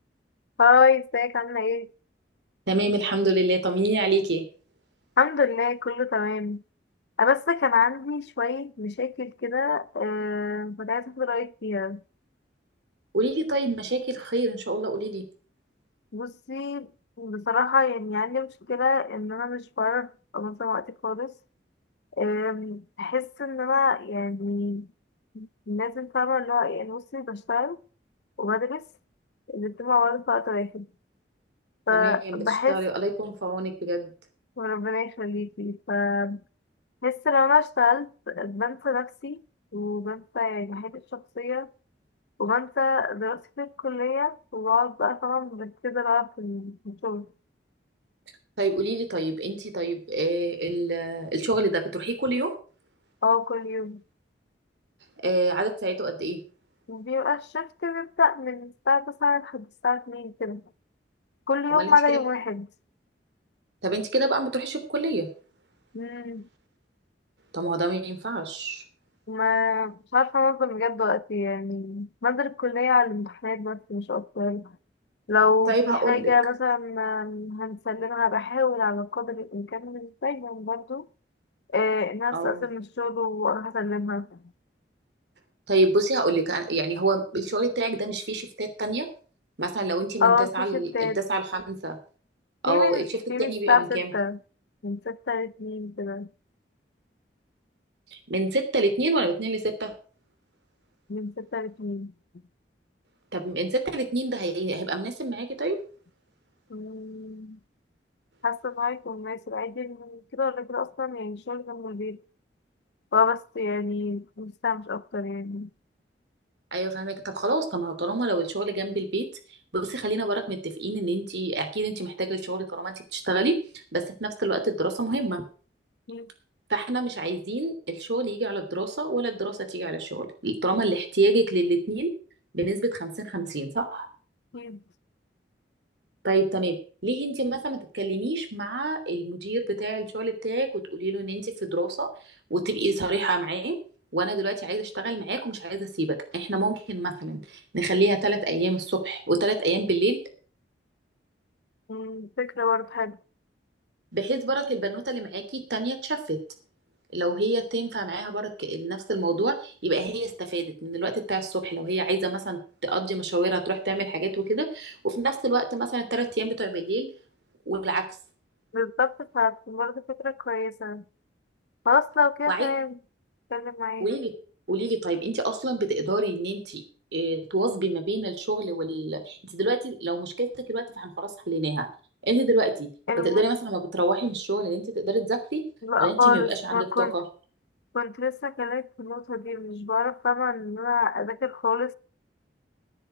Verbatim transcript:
هاي، ازيك؟ عاملة ايه؟ تمام، الحمد لله. طمنيني عليكي. الحمد لله كله تمام. أنا بس كان عندي شوية مشاكل كده، آه، كنت عايزة اخد رأيك فيها. قولي لي، طيب مشاكل خير ان شاء الله، قولي لي. بصي، بصراحة يعني عندي مشكلة ان انا مش بعرف انظم وقتي خالص. آم، بحس ان انا يعني لازم، فاهمة اللي هو يعني بصي بشتغل وبدرس الاتنين مع بعض في وقت واحد. تمام، فبحس، بتشتغلي، الله يكون في عونك بجد. وربنا يخليكي، بحس لو انا اشتغلت بنسى نفسي، وبنسى يعني حياتي الشخصية، وبنسى دراستي في الكلية، وبقعد بقى طبعا مركزة بقى في في الشغل. طيب قولي لي، طيب انتي طيب آه ال- الشغل ده بتروحيه كل يوم؟ اه، كل يوم. آه عدد ساعته قد ايه؟ بيبقى الشفت بيبدأ من الساعة تسعة لحد الساعة اتنين كده، كل امال يوم ما انت عدا يوم كده؟ واحد. طب انت كده بقى ما بتروحيش الكليه؟ مم. طب ما هو ده ما ينفعش. ما مش عارفة انظم بجد وقتي، يعني بنزل الكلية على الامتحانات بس مش أكتر. لو طيب في هقول حاجة لك. مثلا هنسلمها بحاول على قدر الإمكان مش دايما برضه، آه، إنها اه، تستأذن من الشغل وأروح أسلمها. طيب بصي هقول لك، يعني هو الشغل بتاعك ده مش فيه شيفتات تانية؟ مثلا لو انت من اه، في تسعة ل شفتات. تسعة ل خمسة. في اه، من الشيفت في من التاني بيبقى الساعة من كام؟ ستة، من ستة لاتنين كده. من ستة ل اتنين ولا من اتنين ل ستة؟ من ستة لاتنين. طب من ستة ل اتنين ده هي- هيبقى مناسب معاكي طيب؟ مم، حاسة إنه هيكون مناسب عادي، من كده ولا كده أصلا يعني الشغل جنب البيت، هو بس يعني مستمتع مش أكتر يعني. ايوه فاهمك. طب خلاص، طب ما هو طالما لو الشغل جنب البيت، بصي خلينا برك متفقين ان انت اكيد انت محتاجه الشغل طالما انت بتشتغلي، بس في نفس الوقت الدراسه مهمه. مم. فاحنا مش عايزين الشغل يجي على الدراسه ولا الدراسه تيجي على الشغل، طالما اللي احتياجك للاتنين بنسبه خمسين خمسين، صح؟ مم. طيب تمام. ليه انت مثلا ما تتكلميش مع المدير بتاع الشغل بتاعك وتقولي له ان انت في دراسة، وتبقي صريحة معاه، وانا دلوقتي عايزه اشتغل معاك ومش عايزه اسيبك. احنا ممكن مثلا نخليها ثلاث ايام الصبح وثلاث ايام بالليل، مم، فكرة برضه حلوة. بحيث برك البنوته اللي معاكي التانية تشفت. لو هي تنفع معاها برك نفس الموضوع، يبقى هي استفادت من الوقت بتاع الصبح لو هي عايزه مثلا تقضي مشاورها تروح تعمل حاجات وكده، وفي نفس الوقت مثلا الثلاث ايام بتوع بالليل، والعكس. بالظبط، فهتكون برضه فكرة كويسة. خلاص لو كده وعايز تمام، اتكلم معايا. قولي لي قولي لي طيب انت اصلا بتقدري ان انت اه، تواظبي ما بين الشغل وال انت دلوقتي لو مشكلتك دلوقتي فاحنا خلاص حليناها. انت دلوقتي بتقدري المش... مثلا لما بتروحي من الشغل ان انت تقدري تذاكري، لا ولا انت ما بيبقاش خالص، ما عندك كنت طاقه؟ كنت لسه كلمت في النقطة دي، مش بعرف طبعا ان انا اذاكر خالص.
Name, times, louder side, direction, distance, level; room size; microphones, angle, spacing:
voice 1, 0.6-1.9 5.2-6.6 7.2-12.0 16.1-16.9 17.2-21.3 22.2-24.9 25.3-27.8 28.4-28.8 29.5-30.9 31.9-32.8 34.6-36.4 37.0-39.4 39.7-41.7 42.4-47.3 53.2-54.0 56.9-60.6 61.5-62.7 65.9-66.4 69.3-74.7 75.3-81.1 81.7-84.4 90.2-91.2 92.7-94.4 94.8-96.3 101.1-102.1 106.7-107.6 108.4-112.2 113.1-115.7 126.1-126.3 134.5-134.8 151.9-153.2 168.7-171.0 171.9-173.0 173.5-174.1 183.1-183.4 185.8-187.1 187.9-191.9, left 5 dB, 70° left, 0.6 m, -26 dB
voice 2, 2.7-4.4 13.1-15.2 31.9-32.4 32.7-34.1 48.6-52.5 55.2-56.4 61.7-61.9 63.8-65.3 67.5-68.8 75.7-76.3 82.3-82.6 85.7-89.1 89.6-92.0 92.6-94.1 98.1-99.9 103.3-105.8 116.7-119.2 119.7-123.5 123.9-125.4 126.7-132.1 132.5-134.1 136.2-136.7 137.0-142.1 142.5-143.8 144.1-150.2 154.1-156.4 157.1-167.1 167.7-168.0 172.5-172.7 174.0-174.3 174.7-176.8 177.1-181.9 182.2-182.9 183.2-185.6 186.0-187.2, right 2 dB, 75° right, 3.1 m, -27 dB
11.0 x 9.9 x 6.2 m
head